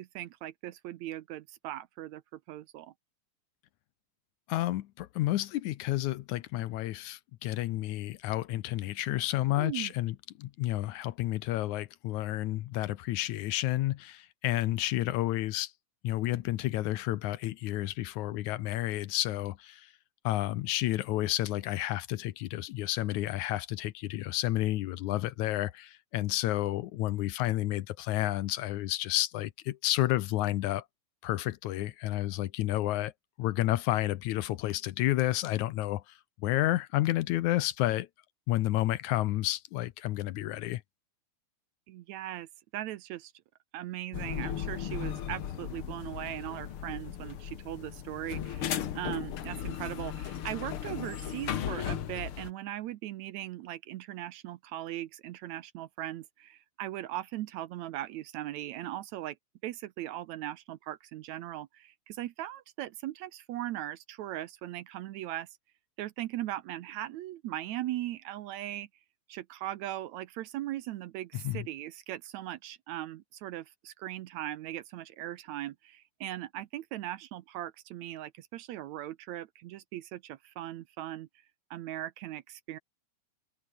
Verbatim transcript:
think like this would be a good spot for the proposal? Um, pr mostly because of, like, my wife getting me out into nature so much Mm. and, you know, helping me to, like, learn that appreciation, and she had always you know, we had been together for about eight years before we got married, so, um, she had always said, like, "I have to take you to Yosemite, I have to take you to Yosemite, you would love it there," and so when we finally made the plans, I was just like it sort of lined up perfectly, and I was like, "You know what? We're gonna find a beautiful place to do this. I don't know where I'm gonna do this, but when the moment comes, like, I'm gonna be ready." Yes, that is just amazing. I'm sure she was absolutely blown away and all her friends when she told the story. Um, that's incredible. I worked overseas for a bit, and when I would be meeting like international colleagues, international friends, I would often tell them about Yosemite and also like basically all the national parks in general. Because I found that sometimes foreigners, tourists, when they come to the U S, they're thinking about Manhattan, Miami, L A, Chicago. Like for some reason, the big Mhm. cities get so much um, sort of screen time, they get so much airtime. And I think the national parks to me, like especially a road trip, can just be such a fun, fun American experience.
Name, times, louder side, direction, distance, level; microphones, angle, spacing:
voice 1, 0.0-2.9 9.6-9.9 41.9-43.3 43.7-59.4 59.6-65.5 66.0-68.9 69.3-81.3 81.7-82.8, right 14 dB, 75° right, 1.9 m, -39 dB
voice 2, 4.5-15.7 16.0-19.9 20.2-30.9 31.2-33.1 33.4-38.1 38.5-40.8 71.3-71.7, left 15 dB, 75° left, 2.1 m, -31 dB
sound 1, 44.1-52.5, left 10 dB, 55° left, 1.8 m, -36 dB
omnidirectional pair, 3.7 m